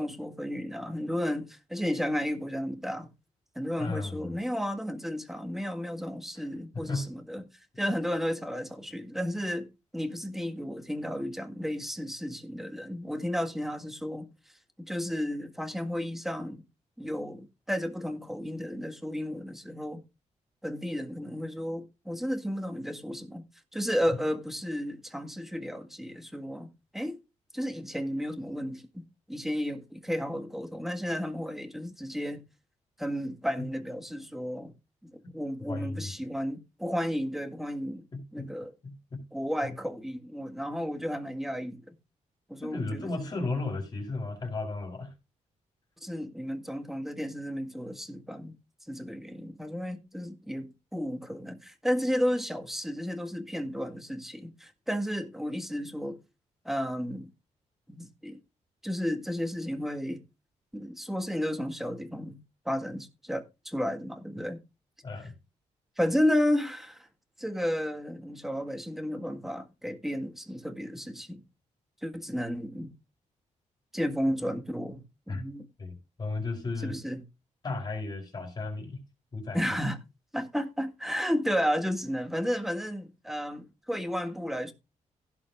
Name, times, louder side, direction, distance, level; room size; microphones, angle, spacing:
voice 1, 0.0-3.1 3.5-7.4 7.8-9.7 9.9-14.3 14.8-16.6 17.0-20.0 20.6-23.4 23.7-26.7 26.9-27.2 27.5-32.4 33.0-34.7 35.0-38.0 38.3-38.7 39.3-41.8 42.5-43.1 46.0-48.5 48.9-56.2 56.6-57.3 57.9-58.4 58.8-60.2 60.7-62.4 62.6-64.6 66.0-67.0 67.4-71.4 72.0-72.9 73.9-75.6 76.8-77.2 79.5-80.0 80.3-84.7, equal, ahead, 1.6 m, -32 dB
voice 2, 3.8-4.3 6.3-6.5 6.7-7.1 35.7-36.1 38.1-38.5 38.8-39.2 39.6-39.7 42.6-45.1 65.0-65.3 75.3-75.4 75.8-77.0 77.6-79.0 79.3-79.6, left 3 dB, 35° left, 5.1 m, -34 dB
16.5 x 5.8 x 3.6 m
wide cardioid pair, 155°, 13 cm